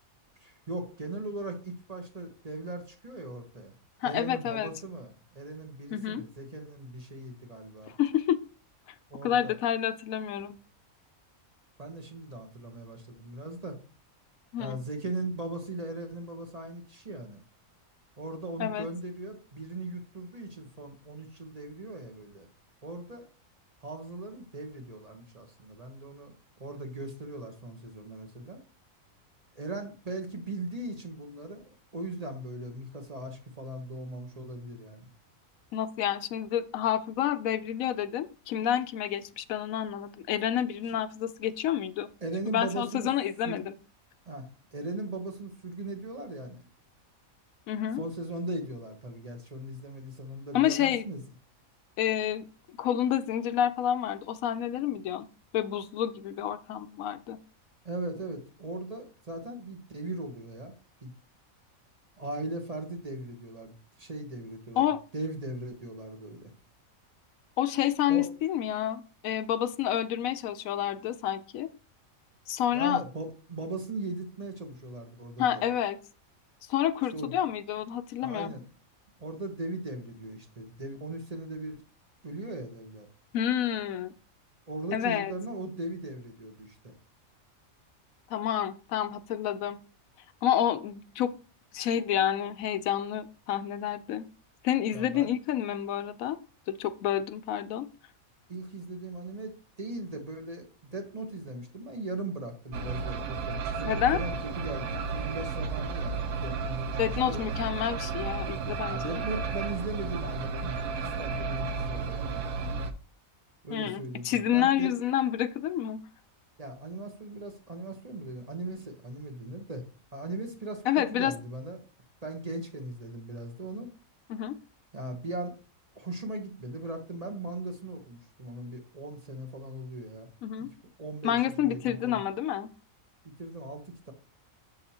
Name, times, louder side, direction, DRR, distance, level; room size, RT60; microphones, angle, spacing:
voice 1, 0.4-3.7 4.0-7.9 9.1-9.6 11.8-13.8 14.6-17.4 18.2-22.5 22.8-23.3 23.8-26.3 26.6-28.6 29.5-35.0 42.2-43.1 43.4-43.7 44.3-46.6 48.0-51.2 57.8-60.7 61.0-61.1 62.2-66.5 68.1-68.3 72.7-75.7 77.1-77.3 78.2-78.6 79.2-81.8 82.2-83.1 84.7-86.9 94.9-95.3 98.5-107.5 108.9-112.5 113.6-114.9 116.6-119.8 120.1-121.8 122.2-123.9 124.9-125.6 125.9-130.3 131.0-132.2 133.4-134.1, right 2 dB, 30° right, 4 dB, 1.2 m, -38 dB
voice 2, 4.0-4.7 5.9-6.2 7.9-8.4 9.2-10.6 14.5-14.8 18.6-18.9 35.7-42.1 42.5-43.7 47.7-48.0 50.5-51.0 52.0-52.5 52.8-55.3 55.5-57.4 64.8-65.0 67.6-71.7 72.5-73.0 75.4-76.0 76.7-78.5 83.3-84.1 84.9-85.3 88.3-89.8 90.4-91.3 91.7-94.3 94.6-96.4 96.7-97.9 103.8-104.2 107.0-109.1 113.7-116.0 120.9-121.3 124.3-124.5 130.4-130.7 131.2-132.7, left 10 dB, 80° left, 13 dB, 1.0 m, -29 dB
sound 1, 102.7-112.9, right 4 dB, 85° right, 1.2 m, -33 dB
7.4 x 6.6 x 2.8 m, 0.35 s
omnidirectional pair, 1.4 m